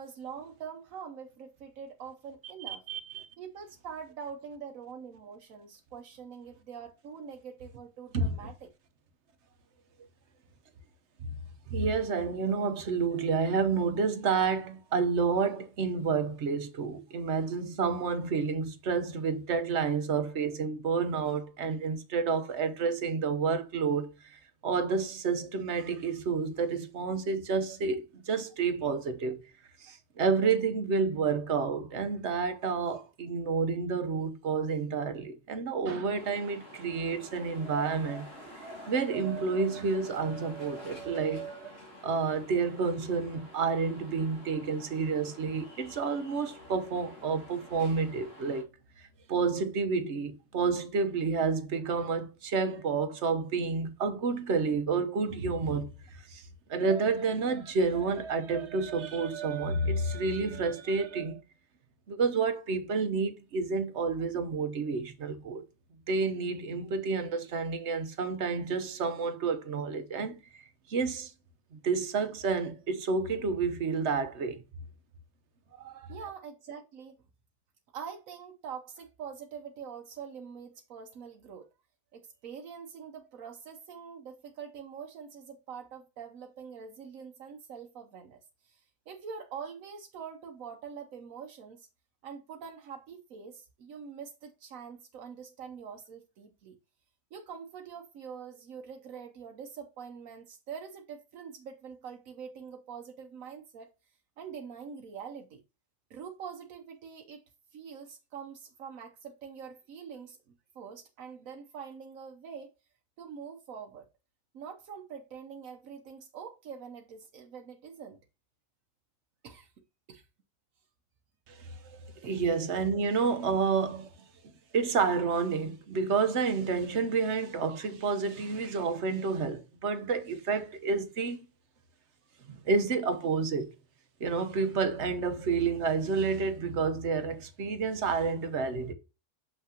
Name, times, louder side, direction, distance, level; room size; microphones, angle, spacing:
voice 1, 0.0-2.8 3.4-8.7 76.1-77.2 77.9-81.7 82.1-91.9 92.2-96.8 97.3-103.9 104.4-105.6 106.1-107.4 107.7-110.4 110.7-112.7 113.2-114.1 114.5-118.2 119.4-119.7 120.1-120.3 122.2-122.4, right 7 dB, 90° right, 1.2 m, -44 dB
voice 2, 2.7-3.3 8.1-8.3 11.7-29.4 29.8-41.8 42.0-48.7 49.3-55.9 56.3-56.4 56.7-61.4 62.1-65.6 66.1-70.4 70.9-71.3 71.7-74.6 75.8-76.1 121.5-121.6 122.0-124.1 124.7-131.4 132.5-133.7 134.2-138.9, right 5 dB, 60° right, 1.2 m, -30 dB
sound 1, 36.1-48.6, left 1 dB, 75° left, 2.7 m, -49 dB
6.6 x 5.8 x 2.8 m
omnidirectional pair, 1.4 m